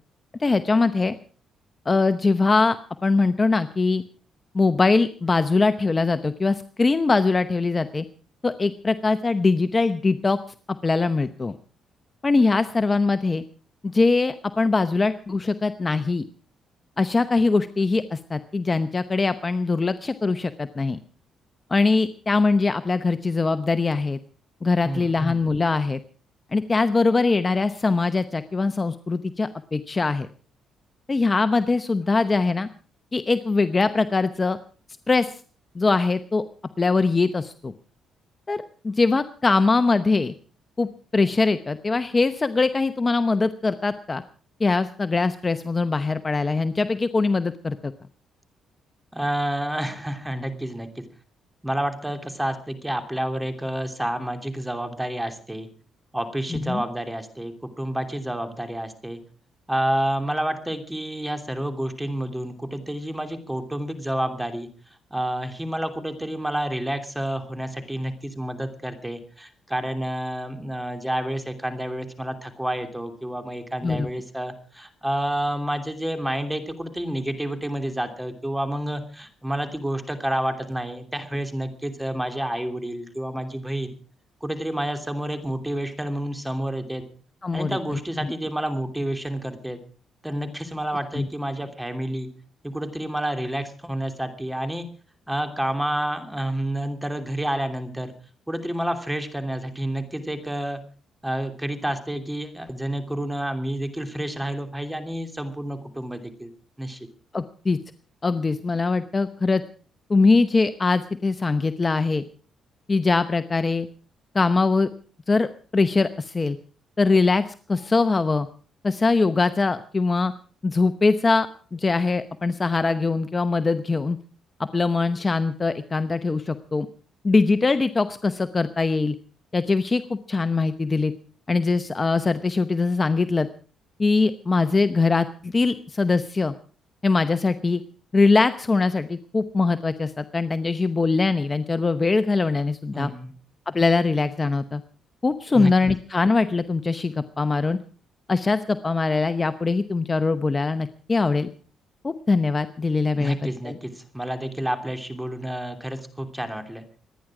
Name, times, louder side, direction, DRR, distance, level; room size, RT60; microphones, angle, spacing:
voice 1, 0.4-1.2 1.9-2.8 3.0-4.0 4.5-8.0 8.4-10.4 10.8-11.5 12.2-13.4 13.8-16.2 17.0-21.0 21.7-24.2 24.6-26.0 26.5-30.3 31.1-32.7 33.1-34.6 35.1-35.3 35.7-36.4 36.8-37.7 38.5-40.3 40.8-44.2 44.6-47.9 56.5-56.8 73.8-74.1 87.4-88.3 91.1-91.3 107.3-107.8 108.2-109.6 110.1-112.2 112.9-113.9 114.3-114.9 115.3-115.5 115.7-116.6 117.0-118.5 118.8-120.3 120.6-124.2 124.6-126.9 127.2-129.2 129.5-131.1 131.5-133.5 134.0-136.5 137.0-137.8 138.1-143.1 143.7-144.8 145.2-147.8 148.3-151.5 152.0-153.4 153.6-153.8, left 3 dB, 25° left, 11 dB, 0.8 m, -22 dB
voice 2, 49.1-51.0 51.6-55.7 56.1-59.2 59.7-64.7 65.1-83.9 84.4-87.0 87.5-89.8 90.2-92.3 92.6-94.9 95.3-98.1 98.5-100.8 101.2-106.5 106.8-107.1 142.9-143.3 145.5-145.7 153.1-156.8, right 1 dB, 10° right, 7 dB, 3.0 m, -29 dB
26.0 x 10.5 x 4.9 m, 0.40 s
cardioid pair, 90°, 0 cm